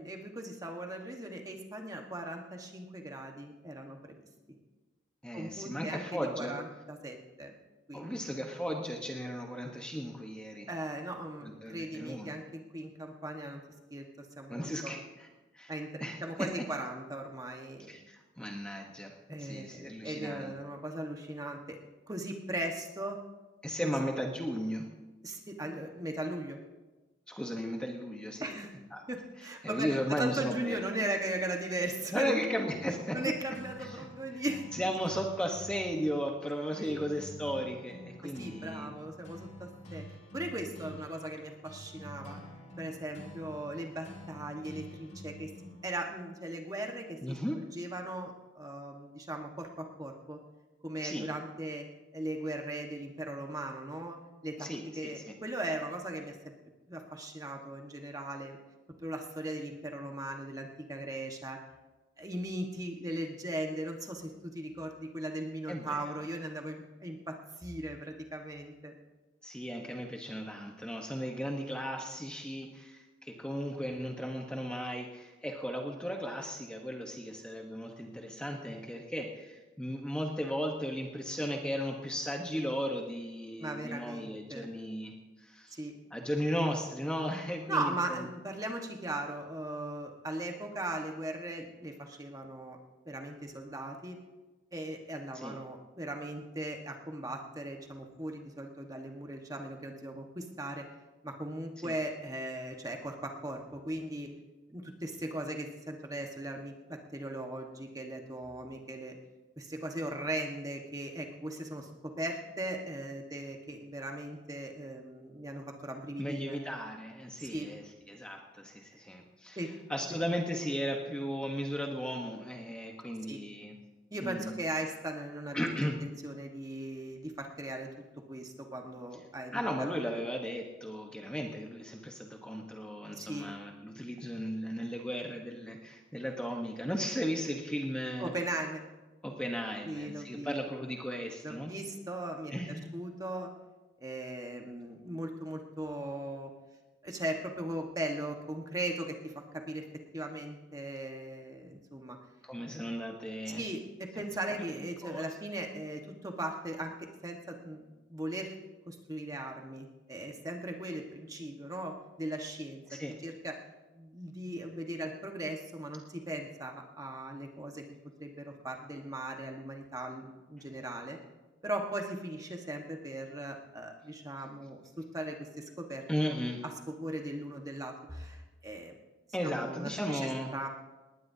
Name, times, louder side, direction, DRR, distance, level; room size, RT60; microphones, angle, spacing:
voice 1, 0.0-4.3 5.3-7.5 7.9-8.2 10.7-13.6 13.9-15.0 15.7-18.0 19.3-21.8 22.1-23.2 23.8-24.0 25.2-26.6 28.4-28.8 29.1-32.4 33.1-34.6 36.7-37.0 38.2-40.0 40.3-42.4 42.8-45.5 45.8-50.4 50.8-51.9 52.1-54.7 55.0-56.5 56.9-58.6 58.9-61.6 62.2-68.9 83.6-84.7 85.8-85.9 87.7-92.8 93.0-94.2 94.7-100.8 101.2-104.3 104.7-109.2 109.6-116.6 117.4-117.7 119.6-119.7 123.3-123.4 124.1-127.9 128.3-129.6 130.1-130.2 133.1-133.5 138.2-138.8 139.8-140.5 141.4-143.5 144.0-146.5 147.0-149.8 150.1-152.2 153.5-158.5 158.9-162.8 163.2-163.6 163.9-167.8 168.2-171.2 171.6-176.3 176.6-178.9 179.4-180.7, right 1 dB, 20° right, 3 dB, 1.4 m, -38 dB
voice 2, 5.2-6.6 7.9-10.7 11.4-12.3 14.5-15.3 15.5-15.7 16.0-16.5 17.9-20.5 23.6-24.9 27.3-28.5 28.9-29.0 29.6-30.8 32.1-33.2 33.8-34.0 34.7-39.0 47.2-47.6 51.0-51.3 54.6-55.3 65.7-66.2 69.4-85.8 86.1-87.9 95.3-95.5 101.8-101.9 116.2-119.6 119.9-123.8 124.2-124.6 125.5-126.0 129.5-138.3 139.2-141.7 142.5-142.9 152.4-153.6 154.2-154.3 154.5-154.7 155.0-155.2 162.9-163.2 176.1-176.6 179.3-180.5, equal, 5° left, 1 dB, 1.1 m, -36 dB
sound 1, 32.7-46.2, equal, 35° left, 2.5 m, -49 dB
20.0 x 19.0 x 2.8 m, 1.2 s
head